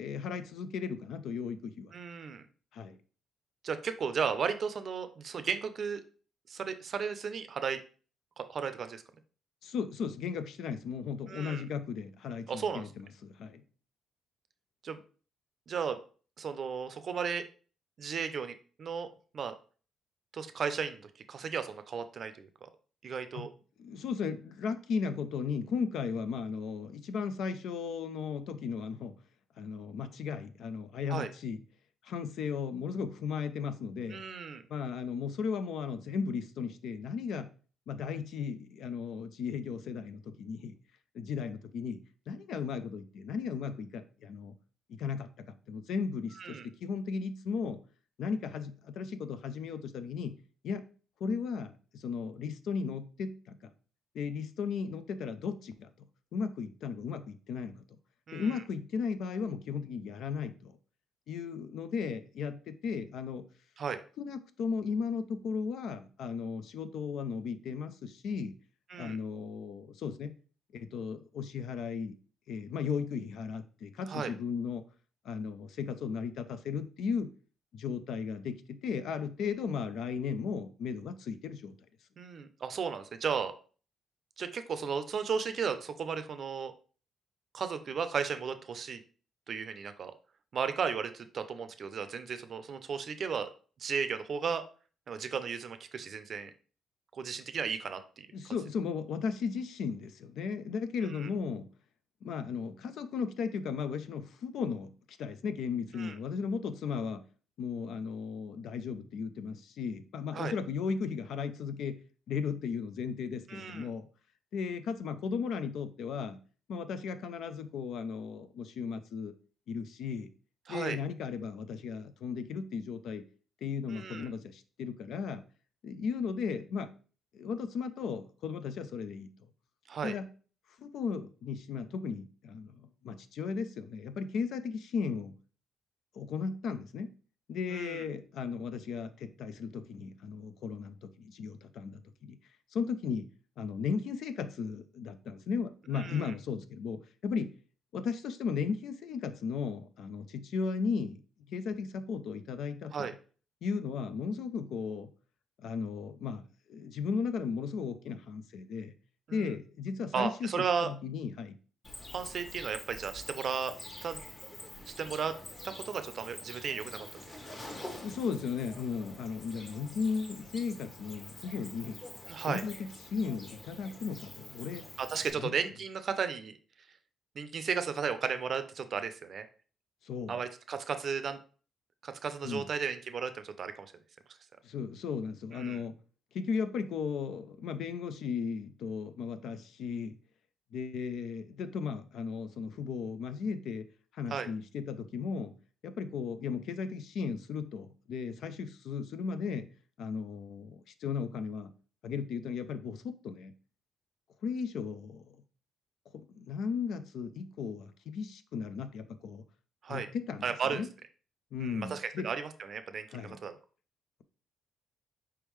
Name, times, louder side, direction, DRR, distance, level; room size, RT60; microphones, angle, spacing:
voice 1, 0.0-1.9 2.7-3.0 9.6-13.6 23.3-23.5 23.8-29.2 29.6-31.6 32.0-34.2 34.7-37.5 37.9-40.8 41.1-44.6 44.9-47.8 48.2-50.4 50.6-50.9 51.2-53.7 54.1-56.1 56.3-57.8 58.3-60.8 61.3-63.5 64.2-68.6 69.0-70.3 70.7-72.2 72.5-74.8 75.2-77.3 77.7-81.7 98.3-101.7 102.2-107.2 107.6-114.1 114.5-116.4 116.7-119.3 119.7-120.3 120.7-123.2 123.6-125.4 125.8-126.9 127.3-129.3 130.0-130.3 130.8-135.4 136.1-137.1 137.5-142.4 142.7-143.3 143.6-147.5 147.9-151.2 151.5-153.1 153.6-155.1 155.6-158.9 159.3-161.6 167.8-172.0 172.5-174.9 175.4-175.5 180.0-180.4 182.4-182.7 184.6-185.9 186.3-190.2 190.7-193.9 194.1-195.5 195.8-199.7 200.0-201.7 202.0-203.5 204.4-205.4 206.1-209.4 209.9-210.4 210.7-210.9 211.5-212.3 213.1-213.4, left 6 dB, 75° left, 11 dB, 0.4 m, -36 dB
voice 2, 1.9-2.5 3.6-6.0 6.5-7.8 8.4-9.0 11.3-11.6 12.5-12.8 14.8-15.0 15.7-16.0 16.4-17.4 18.0-19.1 19.3-19.5 20.3-22.7 23.0-23.5 31.1-31.3 34.1-34.6 46.4-46.7 58.3-58.6 63.8-64.0 68.9-69.2 74.1-74.3 82.2-83.5 84.4-86.7 87.5-89.0 89.5-90.1 90.5-93.5 93.8-94.6 95.1-96.5 97.1-98.3 101.0-101.3 106.0-106.1 110.3-110.5 113.5-113.9 120.7-121.0 123.9-124.3 129.9-130.1 137.7-138.0 145.9-146.3 152.9-153.1 159.3-159.5 160.1-160.9 162.1-163.7 164.0-164.2 164.9-165.3 165.6-167.1 172.3-172.6 175.0-176.5 177.4-179.5 180.3-181.4 182.0-183.9 185.5-185.8 194.3-194.5 209.8-210.1 210.4-210.8 211.6-213.5, right 6 dB, 55° right, 10 dB, 0.5 m, -35 dB
Cricket, 161.8-175.3, left 1 dB, 30° left, 1.1 m, -47 dB
4.5 x 3.5 x 3.1 m, 0.39 s
cardioid pair, 90°, 0 cm